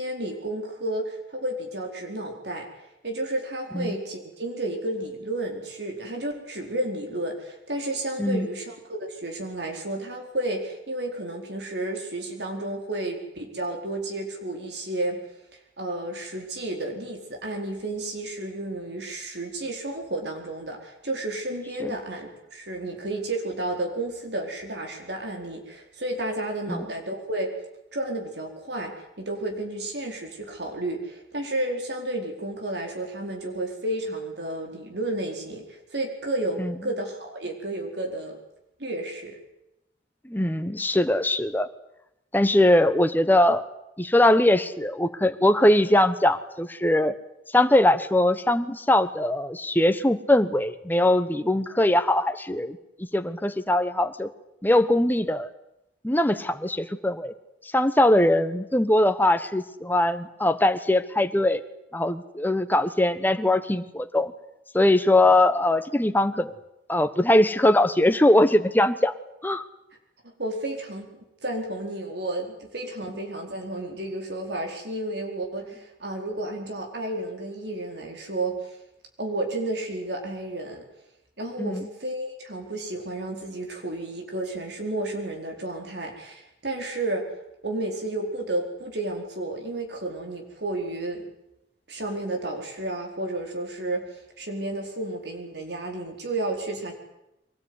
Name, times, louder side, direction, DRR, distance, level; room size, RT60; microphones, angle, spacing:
voice 1, 0.0-2.7 3.0-15.2 15.8-27.5 27.9-38.4 38.8-39.4 70.2-71.1 71.4-78.8 79.2-80.8 81.4-87.3 87.6-91.3 91.9-96.9, right 1 dB, 65° right, 2 dB, 4.6 m, -32 dB
voice 2, 40.3-41.7 42.3-43.6 44.0-47.1 47.5-54.3 54.6-55.5 56.0-57.3 57.7-61.6 61.9-64.3 64.7-66.5 66.9-69.1 69.4-69.6 81.6-81.9, left 1 dB, 10° left, 9 dB, 1.1 m, -21 dB
23.5 x 19.0 x 9.7 m, 0.86 s
head